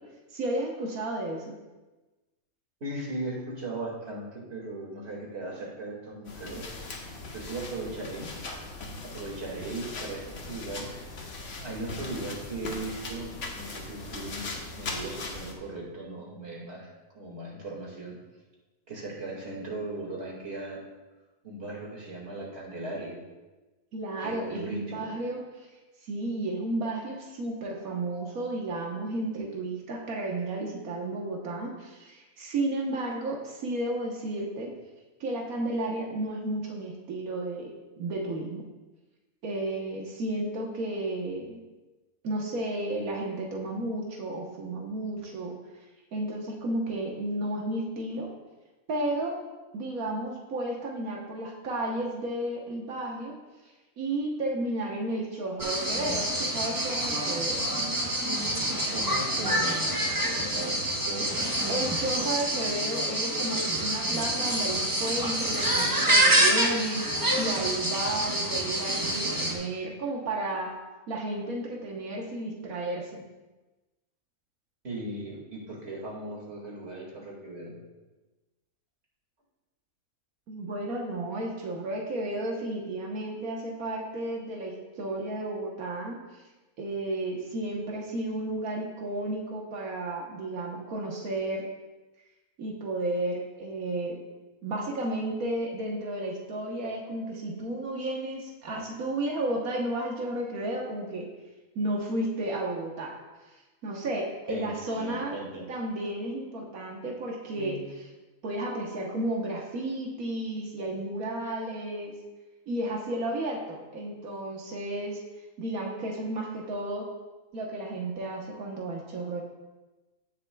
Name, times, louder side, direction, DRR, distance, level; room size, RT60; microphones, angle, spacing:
voice 1, 0.3-1.5 23.9-25.4 26.0-34.7 35.2-37.7 38.0-38.6 39.4-41.6 42.2-45.6 46.1-48.3 48.9-49.3 49.7-53.3 54.0-57.6 61.7-70.7 71.1-73.2 80.5-86.4 86.8-91.6 92.6-94.2 94.6-101.3 101.7-103.2 103.8-105.4 105.7-107.8 108.4-112.1 112.7-115.2 115.6-117.1 117.5-119.4, right 1 dB, 85° right, 0 dB, 1.6 m, -32 dB
voice 2, 2.8-6.7 7.3-8.3 9.0-11.0 11.6-18.2 18.9-20.8 21.4-23.2 24.2-25.0 58.5-61.4 74.8-77.8 104.5-105.7 107.5-107.7, right 2 dB, 50° right, -2 dB, 2.4 m, -38 dB
sound 1, 6.3-15.5, left 3 dB, 60° left, 1.5 m, -39 dB
sound 2, 55.6-69.5, right 1 dB, 15° right, 0.9 m, -27 dB
17.0 x 6.6 x 2.3 m, 1.2 s
omnidirectional pair, 1.5 m